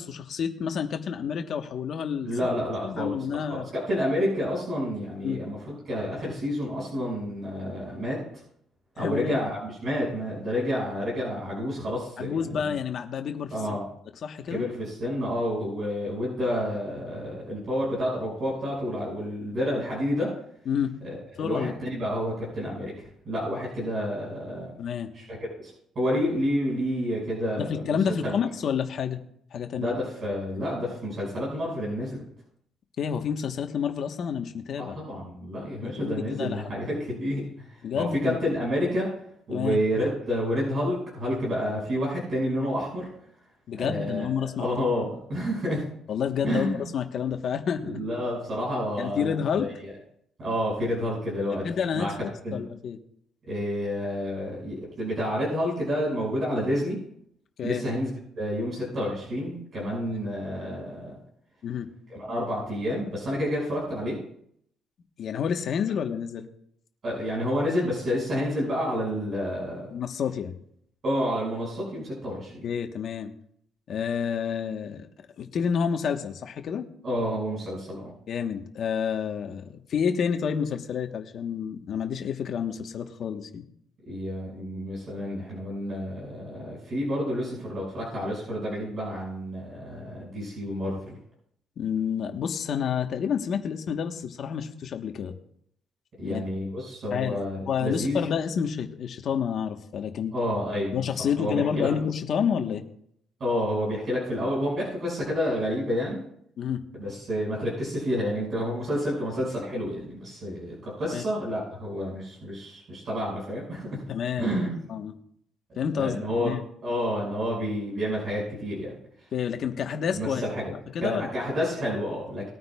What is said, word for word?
وشخصيه مثلا كابتن امريكا وحولوها لا لا لا خالص لا خالص. كابتن امريكا اصلا يعني المفروض كاخر سيزون اصلا آه، مات او رجع، مش مات مات ده رجع رجع عجوز خلاص عجوز بقى، يعني بقى بيكبر في السن، اه صح كده؟ كبر في السن اه وادى الباور بتاعته او القوه بتاعته والدرع الحديدي ده امم لواحد تاني بقى هو كابتن امريكا. لا واحد كده تمام. مش فاكر اسمه، هو ليه ليه ليه كده. ده في الكلام ده في الكوميكس ولا في حاجه حاجه تانية؟ لا ده في لا ده في مسلسلات مارفل اللي نزلت. اوكي، هو في مسلسلات لمارفل اصلا انا مش متابع. اه طبعا، لا يا باشا ده نزل حاجات كتير. هو في كابتن امريكا وريد وريد هالك هالك بقى في واحد تاني لونه احمر بجد. انا اول مره اسمع اه والله بجد اول مره اسمع الكلام ده فعلا. لا بصراحه كان في ريد هالك اه في ريد هالك دلوقتي بجد على نتفلكس ولا فين؟ إيه بتاع ريد هالك ده موجود على ديزني. لسه هينزل يوم ستة وعشرين كمان مم. كمان اربع ايام، بس انا كده كده اتفرجت عليه. يعني هو لسه هينزل ولا نزل؟ يعني هو نزل بس لسه هينزل بقى على المنصات يعني. اه على المنصات يوم ستة وعشرين. ايه تمام. آه... قلت لي ان هو مسلسل صح كده؟ اه هو مسلسل اه جامد. آه... في ايه تاني طيب مسلسلات؟ علشان انا ما عنديش اي فكره عن المسلسلات خالص يعني. يعني مثلا احنا قلنا في برضه لوسيفر، لو اتفرجت على لوسيفر ده بعيد بقى عن دي سي ومارفل. مم، بص انا تقريبا سمعت الاسم ده بس بصراحه ما شفتوش قبل كده. يعني يعني بص عارف هو هو لوسيفر ده لذيذ. اسم الشي- الشيطان انا اعرف، لكن اه هو ايوه صح، شخصيته هو كده برضه بيحكي قايل انه لك شيطان ولا ايه؟ اه هو بيحكي لك في الاول، هو بيحكي قصه كده غريبه يعني، مم. بس ما تركزش فيها يعني. انت هو مسلسل كمسلسل حلو يعني، بس تمام كقصه لا هو مش مش مش تبعنا فاهم. تمام آه. فهمت ان قصدك هو تمام. اه ان هو بي بيعمل حاجات كتير يعني، لكن كأحداث بس كويس الحاجه كده ولا؟ كاحداث حلوه اه لكن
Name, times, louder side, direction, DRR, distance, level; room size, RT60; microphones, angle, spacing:
voice 1, 0.0-2.3 2.8-3.6 5.2-5.4 9.0-9.4 12.2-13.5 14.2-14.7 20.7-20.9 21.4-21.7 24.8-25.1 27.6-29.2 29.5-29.9 33.0-35.0 35.8-36.6 37.8-38.4 39.5-39.8 43.7-44.7 46.1-47.8 49.0-49.7 51.6-52.1 52.5-53.0 57.6-57.9 61.6-61.9 65.2-66.4 69.9-70.5 72.6-73.3 73.9-75.1 75.4-76.9 78.3-83.6 91.8-95.3 96.2-96.4 97.1-97.4 97.7-100.3 100.9-102.8 106.6-106.8 111.1-111.2 114.1-114.6 114.9-115.1 115.8-116.6 119.3-120.4 120.9-121.3, left 7 dB, 60° left, 5 dB, 1.2 m, -29 dB
voice 2, 2.2-8.2 9.0-12.7 13.5-13.8 14.5-20.3 21.0-24.7 25.1-28.3 29.8-32.2 34.8-39.1 39.5-43.1 43.7-45.8 46.4-46.8 47.8-49.9 50.4-51.7 51.9-52.1 52.4-52.6 53.5-57.0 57.6-58.1 58.4-61.1 62.1-64.2 67.0-69.9 71.0-72.6 77.0-78.1 84.1-91.2 96.2-98.2 100.3-101.0 101.4-101.9 103.4-106.2 107.0-114.0 114.4-114.9 115.9-116.6 116.8-118.9 120.1-120.7 121.0-122.5, equal, 50° right, -5 dB, 5.9 m, -29 dB
20.5 x 9.4 x 2.4 m, 0.69 s
cardioid pair, 80°, 0 cm